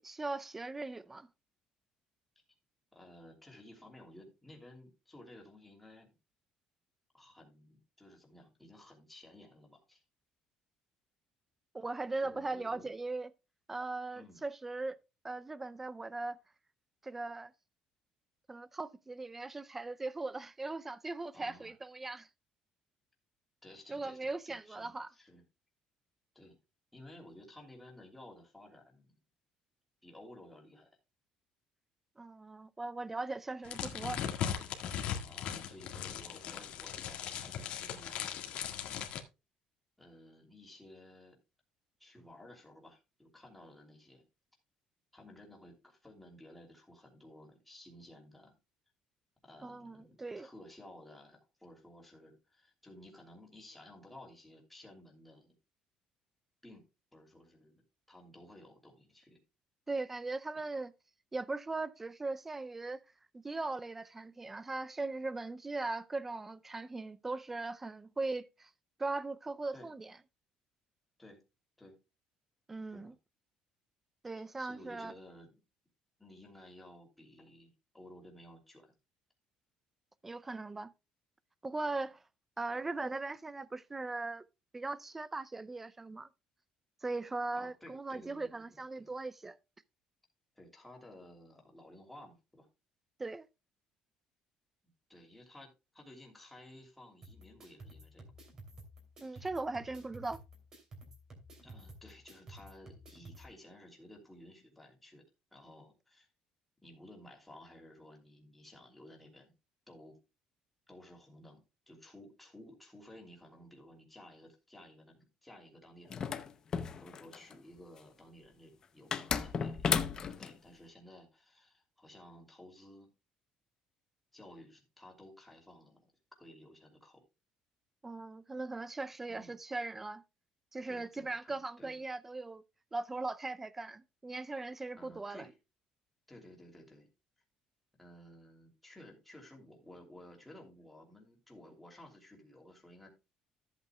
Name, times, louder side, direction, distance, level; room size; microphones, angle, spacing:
voice 1, 0.0-1.3 11.7-13.3 13.7-15.0 15.2-16.4 17.0-17.5 18.5-22.3 23.9-25.1 32.2-34.2 49.6-50.5 59.9-60.9 61.3-63.0 63.3-68.7 69.0-70.1 72.7-73.1 74.2-75.1 80.2-80.9 81.6-82.2 82.6-84.4 84.7-86.3 87.0-89.6 93.2-93.5 99.2-100.4 128.0-130.2 130.7-132.6 132.9-135.4, right 3 dB, 10° right, 0.5 m, -39 dB
voice 2, 2.9-6.1 7.1-10.0 12.2-12.9 14.1-14.4 21.3-21.8 23.6-25.4 26.3-26.6 26.9-29.2 30.0-30.9 35.1-38.6 40.0-41.4 42.0-44.2 45.1-48.6 49.4-55.5 56.6-56.8 57.1-57.8 58.1-59.4 69.7-69.9 71.2-71.4 71.8-72.0 72.9-73.1 74.3-75.5 76.2-78.9 87.5-89.1 90.6-92.7 95.1-98.2 99.2-99.5 101.6-105.2 105.5-106.3 106.8-109.5 109.9-110.2 110.9-116.3 117.0-119.8 120.3-123.1 124.3-127.2 129.3-129.5 130.9-132.0 135.0-135.6 136.3-137.1 138.0-143.1, left 1 dB, 5° left, 2.9 m, -55 dB
sound 1, 33.6-39.2, left 9 dB, 60° left, 1.7 m, -39 dB
sound 2, 97.2-103.4, right 1 dB, 25° right, 3.0 m, -53 dB
sound 3, 116.1-117.5 119.1-120.5, left 6 dB, 30° left, 0.7 m, -34 dB
14.0 x 8.3 x 2.3 m
cardioid pair, 170°, 2 cm